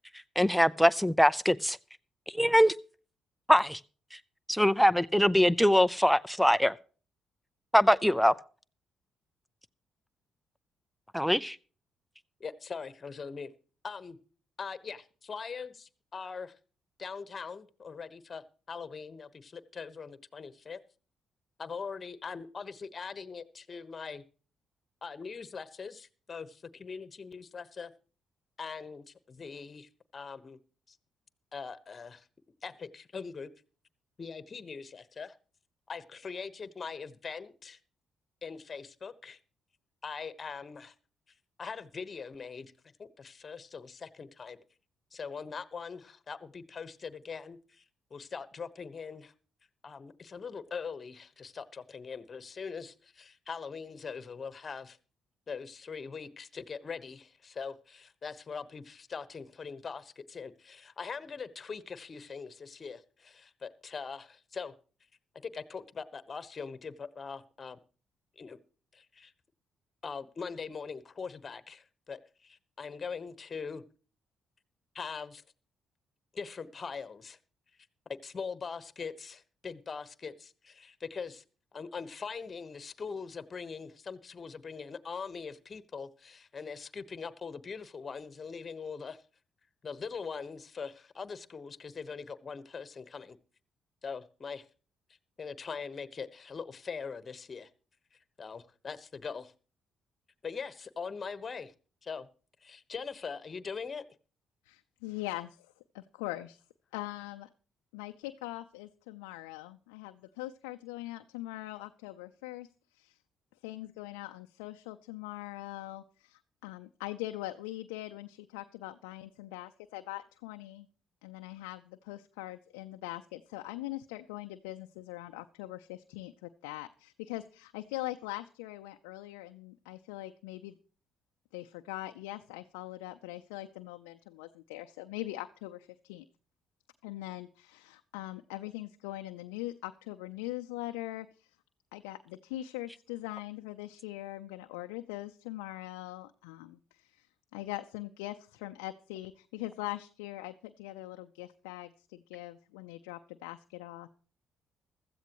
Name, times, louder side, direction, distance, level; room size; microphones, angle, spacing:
voice 1, 0.4-1.8 2.3-2.7 3.5-3.8 4.1-4.2 4.5-6.7 7.7-8.4 11.1-11.6, equal, ahead, 0.6 m, -23 dB
voice 2, 12.4-13.5 13.8-14.2 14.6-16.5 17.0-20.8 21.6-24.2 25.0-27.9 28.6-30.6 30.9-31.0 31.5-32.3 32.6-33.5 34.2-35.4 35.9-37.8 38.4-39.4 40.0-40.9 41.6-42.7 43.0-44.6 45.1-47.8 48.1-49.3 49.8-55.0 55.5-64.7 65.3-67.8 68.4-68.6 68.9-69.3 70.0-73.8 74.9-75.4 76.3-77.4 78.1-81.4 81.7-89.2 89.8-93.4 94.0-94.7 95.4-97.7 98.4-99.5 100.4-101.7 102.0-102.3 102.6-104.1, left 5 dB, 40° left, 1.2 m, -42 dB
voice 3, 104.7-106.6 106.9-107.5 107.9-112.7 112.9-113.2 113.6-120.9 121.2-130.8 131.5-136.2 137.0-141.5 141.9-147.3 147.5-154.1, left 17 dB, 90° left, 0.5 m, -42 dB
15.5 x 14.0 x 3.0 m
hypercardioid pair, 50°, 0 cm